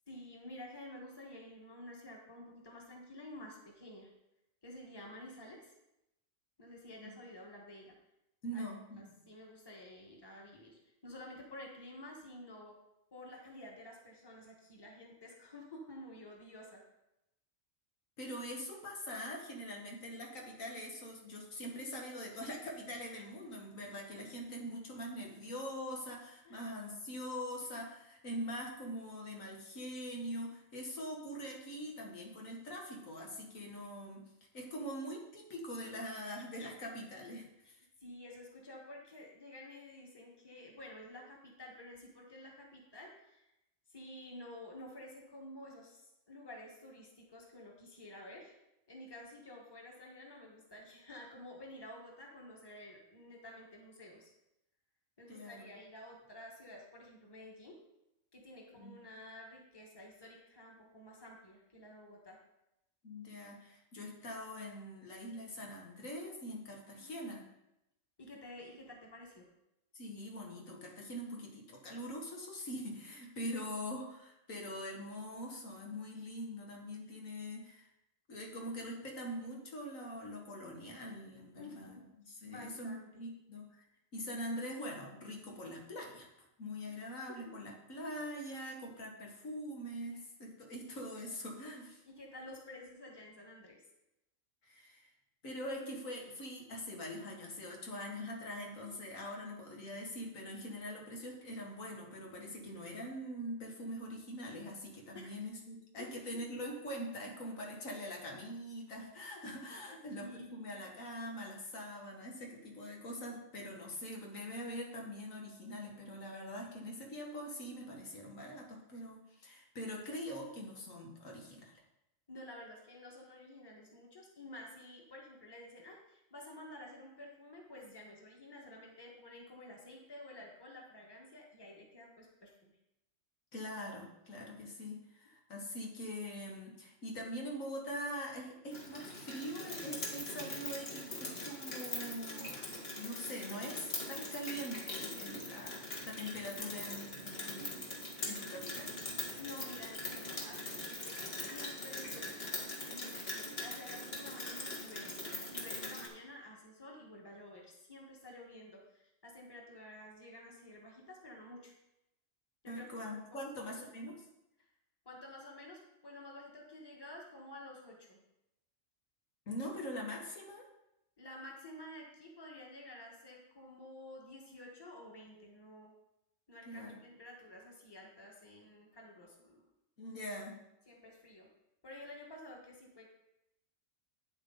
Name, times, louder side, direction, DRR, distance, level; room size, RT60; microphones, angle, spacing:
voice 1, 0.1-4.1 4.6-5.7 6.6-7.9 8.5-8.7 9.3-12.7 13.1-16.8 26.4-26.6 38.0-43.5 43.9-48.6 48.9-54.3 55.2-57.8 58.3-62.4 67.0-67.2 68.2-69.5 81.6-82.0 82.5-83.2 86.9-87.0 92.0-93.8 98.8-99.1 105.1-105.3 106.0-106.1 109.9-110.6 122.3-132.7 149.4-152.4 152.8-161.7 162.6-163.7 165.0-168.2 171.2-175.9 176.5-179.6 180.9-181.5 181.8-183.1, left 1 dB, 20° left, -1 dB, 1.6 m, -51 dB
voice 2, 8.4-9.1 18.2-34.2 34.5-37.8 55.3-55.7 58.8-58.9 63.0-67.5 69.9-77.9 78.3-83.8 84.1-86.3 86.6-92.0 94.6-95.1 95.4-121.7 133.5-147.8 148.3-149.0 162.7-164.2 169.5-170.7 176.7-177.0 180.0-180.5, equal, 85° left, 0 dB, 2.2 m, -43 dB
Rain, 138.7-156.1, left 2 dB, 50° left, 2.0 m, -42 dB
9.3 x 7.9 x 4.0 m, 0.86 s
omnidirectional pair, 1.3 m